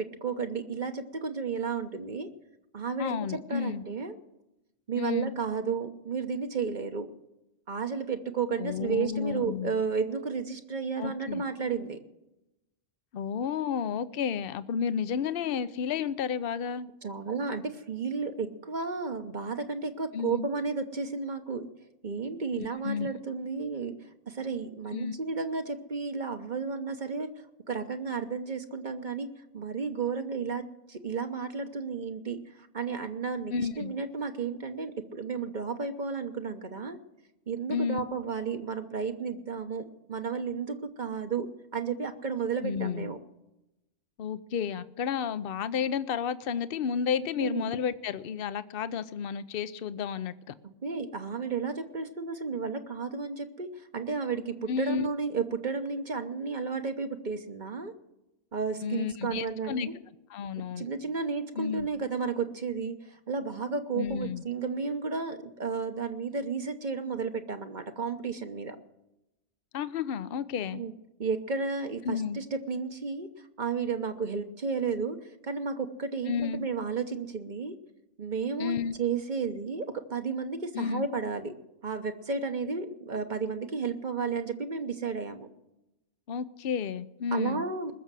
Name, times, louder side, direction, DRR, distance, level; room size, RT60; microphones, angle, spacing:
voice 1, 0.0-2.3 2.7-4.1 4.9-7.1 7.7-12.0 17.0-21.7 22.0-23.9 24.3-27.3 27.7-30.6 30.9-32.4 32.7-37.0 37.5-43.2 47.4-47.6 50.6-57.9 58.5-60.0 60.8-68.8 70.7-70.9 71.2-73.3 73.6-75.2 75.4-77.8 78.2-81.5 81.8-85.5 87.3-88.0, right 5 dB, 40° right, 8 dB, 1.1 m, -33 dB
voice 2, 3.0-3.8 4.9-5.3 8.6-9.7 11.0-11.4 13.1-16.9 20.1-20.5 22.6-23.1 24.9-25.1 33.5-33.9 37.7-38.0 42.6-43.1 44.2-50.3 54.7-55.1 58.8-59.9 60.3-60.9 61.6-61.9 63.9-64.4 69.7-70.8 72.0-72.4 76.3-76.6 78.6-78.9 80.7-81.1 86.3-87.6, left 7 dB, 55° left, 14 dB, 0.8 m, -31 dB
21.0 x 7.0 x 7.5 m, 0.94 s
omnidirectional pair, 1.2 m